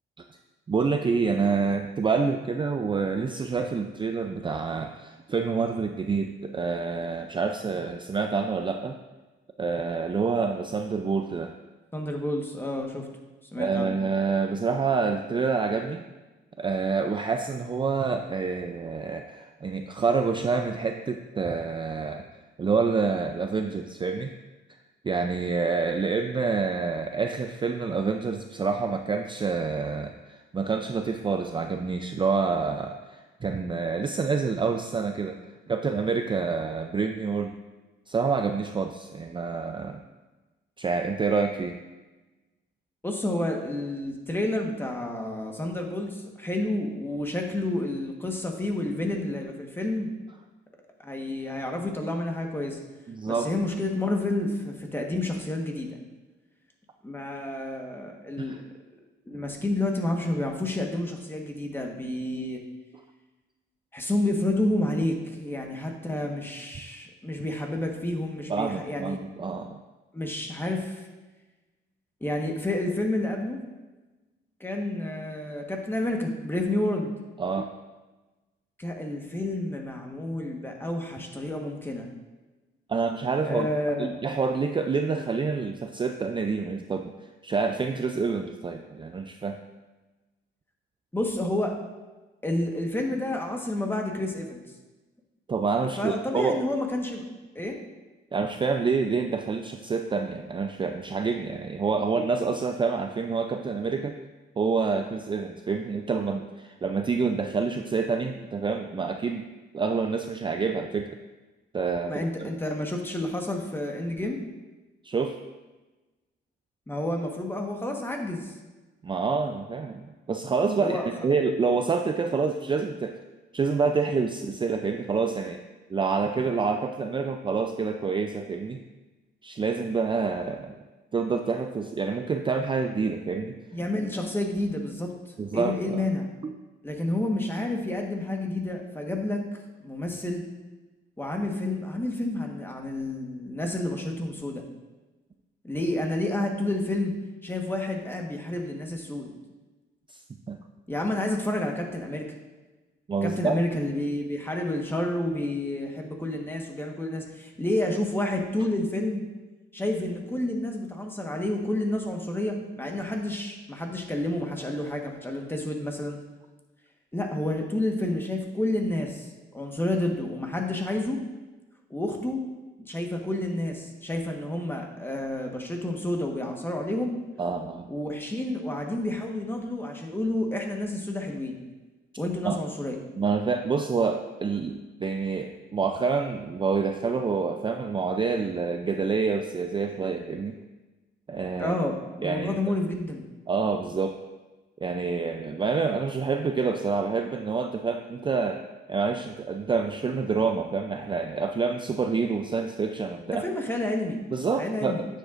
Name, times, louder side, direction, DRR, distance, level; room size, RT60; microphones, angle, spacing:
voice 1, 0.7-9.0 9.6-11.5 13.6-16.0 16.6-22.3 22.6-24.3 25.0-35.4 35.7-37.5 38.1-40.0 40.8-41.8 53.1-53.5 58.4-58.6 68.5-69.8 77.4-77.7 82.9-83.7 84.0-87.1 87.4-89.6 95.5-96.6 98.3-104.2 104.6-109.5 109.7-111.2 111.7-112.5 115.0-115.3 119.0-120.0 120.3-123.2 123.5-125.6 125.9-128.8 129.4-130.7 131.1-133.5 135.4-136.1 136.4-136.5 150.1-150.2 150.5-150.6 153.1-153.5 177.4-177.9 182.4-182.6 183.2-190.6 191.3-191.7 192.2-192.6 193.5-194.2 194.8-198.6 198.9-203.4 204.3-205.1, right 5 dB, 25° right, 6 dB, 0.4 m, -27 dB
voice 2, 11.9-13.1 13.5-14.0 43.0-50.1 51.0-52.8 53.3-56.0 57.0-58.6 59.3-62.6 63.9-69.2 70.1-71.1 72.2-73.6 74.6-77.1 78.8-82.1 83.4-84.1 91.1-91.8 92.4-94.6 96.0-97.2 97.5-97.8 112.1-114.4 116.9-118.5 120.8-121.0 133.7-135.1 135.5-136.3 136.8-139.4 139.8-140.4 141.2-144.6 145.6-147.1 147.4-149.3 150.9-152.3 153.2-159.2 159.7-166.2 167.1-171.2 171.9-172.4 172.9-177.1 177.9-181.6 182.2-183.0 191.6-193.2 203.4-204.2 204.6-205.0, left 1 dB, 10° left, 2 dB, 1.2 m, -30 dB
9.0 x 7.5 x 2.5 m, 1.2 s
cardioid pair, 90°, 20 cm